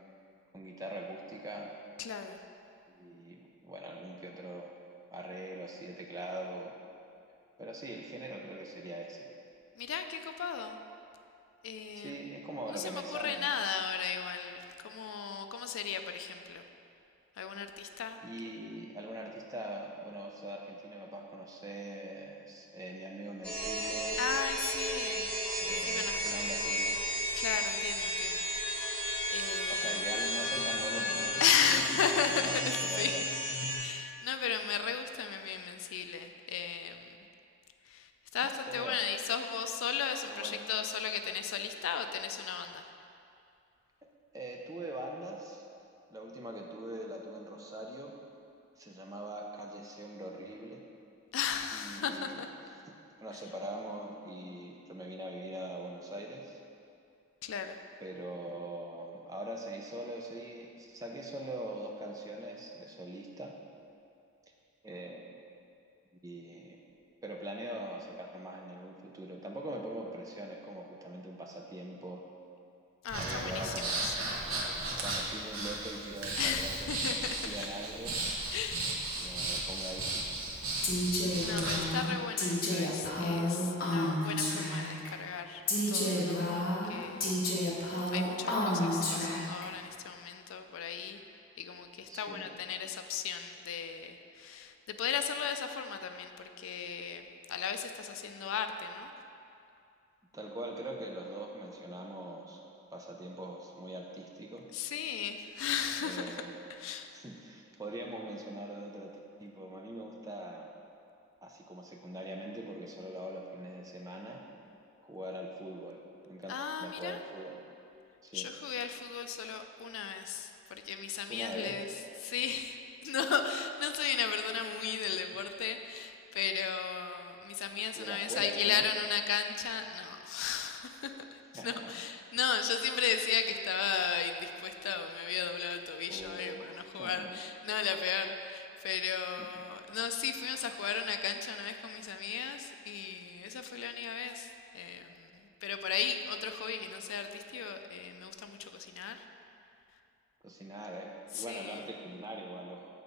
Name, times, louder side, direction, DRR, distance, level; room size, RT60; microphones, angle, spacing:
voice 1, 0.5-1.7 2.9-4.7 5.1-6.7 7.6-9.3 11.9-13.5 18.2-24.2 25.6-27.0 29.7-31.4 31.7-33.2 38.7-39.0 40.3-40.6 44.3-45.6 46.1-48.1 48.8-50.8 51.7-52.5 52.7-52.8 53.2-56.6 58.0-63.5 64.8-65.3 66.1-66.8 67.2-72.2 73.1-74.1 75.0-78.2 79.1-80.2 92.1-92.6 100.3-102.6 102.9-104.7 106.0-106.6 107.1-109.1 109.4-110.7 111.4-114.4 115.0-116.0 116.3-117.6 118.2-118.5 121.3-122.0 125.3-125.4 127.9-128.9 131.5-132.0 136.1-137.4 139.4-139.5 150.4-152.9, right 1 dB, 15° right, 1 dB, 0.4 m, -42 dB
voice 2, 2.0-2.4 9.8-10.8 11.6-12.2 12.7-16.6 17.4-18.2 24.2-26.4 27.4-28.5 29.3-29.9 31.4-33.1 33.8-37.1 37.9-42.8 51.3-52.5 57.4-57.8 73.0-74.2 76.4-77.6 78.5-78.9 80.9-81.1 81.4-85.6 85.9-87.5 88.1-91.2 91.6-99.1 104.7-106.4 106.7-107.1 116.5-117.2 118.3-121.9 122.2-149.2 151.3-151.8, left 7 dB, 70° left, 7 dB, 0.4 m, -35 dB
sound 1, 23.4-33.8, left 1 dB, 5° left, 1.1 m, -33 dB
Breathing, 73.1-81.9, right 2 dB, 75° right, 0.9 m, -35 dB
Female speech woman speaking, 80.8-85.1 85.7-89.6, left 1 dB, 45° left, 1.0 m, -31 dB
7.7 x 3.4 x 5.2 m, 2.6 s
head